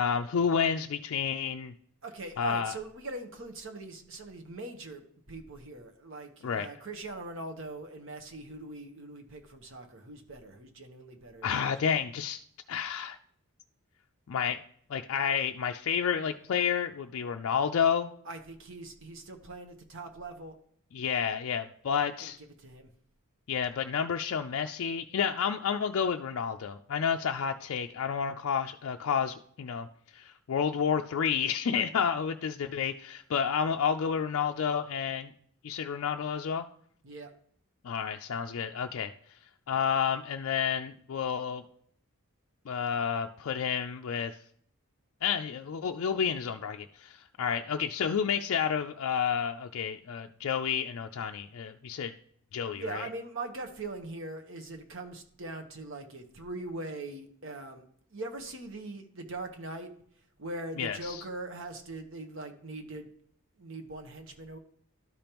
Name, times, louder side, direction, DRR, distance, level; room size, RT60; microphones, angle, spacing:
voice 1, 0.0-1.7 2.4-2.7 6.4-6.7 11.4-12.4 12.7-13.2 14.3-14.6 14.9-18.1 20.9-22.4 23.5-29.9 30.1-35.3 35.6-36.6 37.8-39.1 39.7-41.6 42.7-44.3 45.2-52.1 52.5-53.1 60.8-61.2, left 7 dB, 60° left, 4 dB, 0.3 m, -30 dB
voice 2, 2.0-5.0 5.3-12.0 18.2-20.6 22.2-22.3 22.6-22.9 37.0-37.3 52.7-57.8 58.1-59.9 60.4-63.1 63.6-64.6, right 2 dB, 60° right, 6 dB, 1.0 m, -41 dB
12.5 x 5.1 x 3.0 m, 0.63 s
head